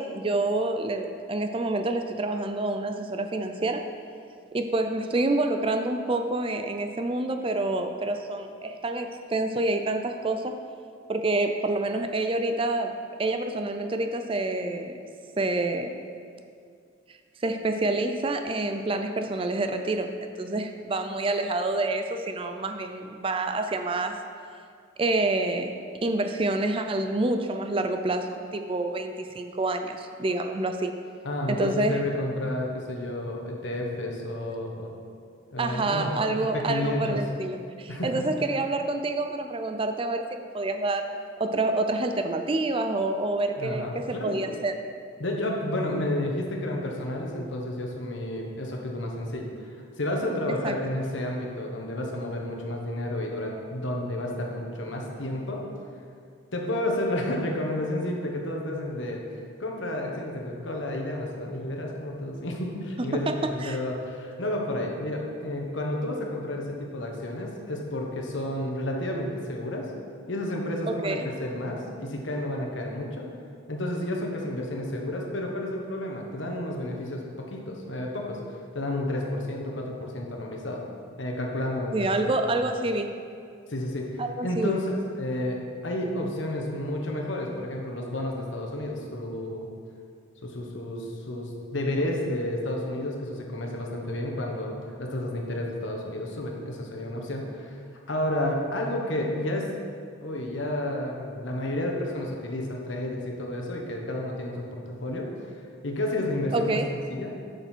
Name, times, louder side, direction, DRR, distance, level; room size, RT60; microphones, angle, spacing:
voice 1, 0.0-3.8 4.5-10.5 11.1-15.0 15.4-15.9 17.4-24.2 25.0-25.7 26.0-30.9 31.5-32.0 35.6-41.1 41.4-44.7 50.6-50.8 63.3-63.8 70.9-71.3 81.9-83.1 84.2-84.8 106.5-106.9, right 2 dB, 25° right, 6 dB, 0.4 m, -27 dB
voice 2, 31.2-34.9 35.5-37.2 37.9-38.3 43.6-44.4 45.2-55.6 56.5-59.2 59.6-69.9 70.3-73.3 73.7-78.4 78.7-80.8 81.2-82.7 83.7-89.7 90.4-97.8 98.1-99.7 100.2-105.5 105.8-107.3, left 1 dB, 70° left, 0 dB, 1.3 m, -31 dB
10.5 x 6.7 x 4.5 m, 2.3 s
head